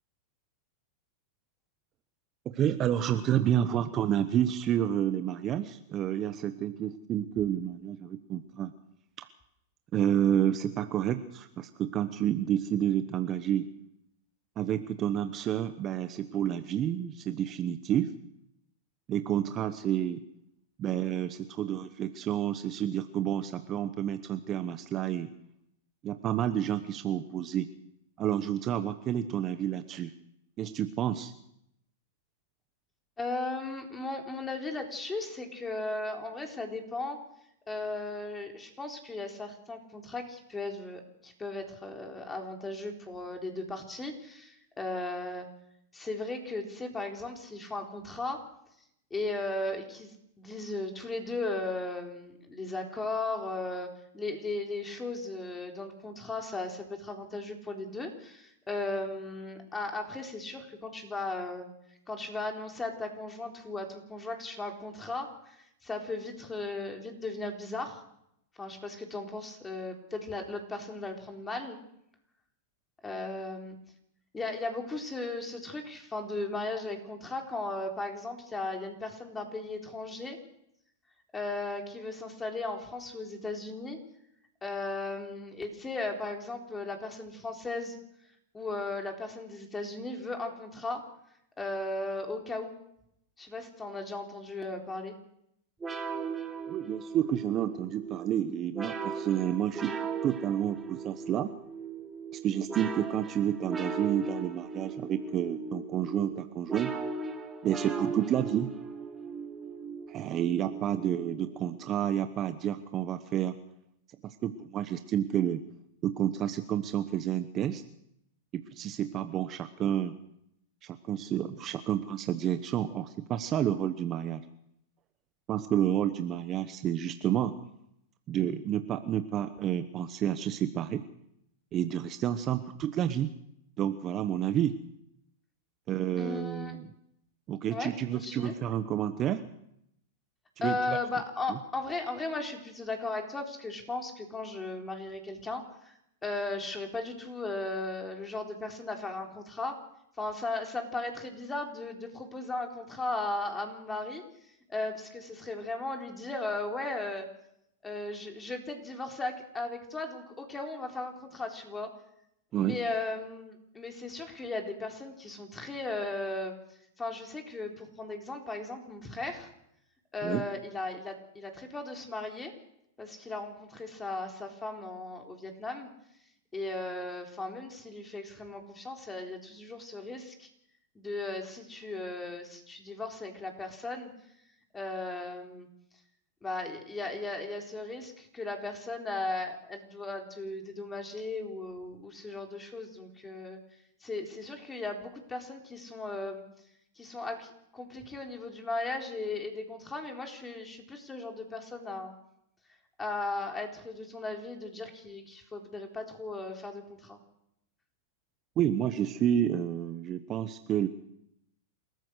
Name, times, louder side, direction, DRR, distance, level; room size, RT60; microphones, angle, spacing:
voice 1, 2.4-8.7 9.2-9.3 9.9-13.7 14.6-18.1 19.1-20.2 20.8-25.3 26.0-27.7 28.2-30.1 30.6-31.3 96.7-100.0 100.2-101.5 102.4-106.9 107.6-108.7 110.1-113.6 114.2-115.6 116.0-117.8 118.5-120.2 120.8-124.4 125.5-127.6 128.3-131.0 131.7-133.3 133.8-134.8 135.9-136.9 137.5-139.5 140.6-140.8 141.5-141.6 162.5-162.8 170.2-170.5 208.6-210.9, right 10 dB, 30° right, 10 dB, 1.1 m, -30 dB
voice 2, 33.2-37.2 37.7-45.5 45.9-48.4 49.1-53.9 54.1-61.7 62.1-68.0 68.6-71.8 73.0-73.8 74.3-80.4 81.3-84.0 84.6-88.0 88.5-91.0 91.6-92.7 93.4-95.1 136.2-136.8 137.7-138.5 140.6-146.0 146.2-149.8 150.2-154.2 154.7-157.3 157.8-161.9 162.5-166.5 167.0-169.5 170.1-172.5 173.0-175.9 176.5-180.5 181.0-184.1 184.7-185.7 186.4-193.6 194.0-196.4 197.0-202.1 203.0-207.2, left 2 dB, 15° left, 3 dB, 3.9 m, -36 dB
sound 1, 95.8-112.0, right 5 dB, 15° right, 2.9 m, -38 dB
28.0 x 14.5 x 6.5 m, 0.76 s
hypercardioid pair, 125°, 0 cm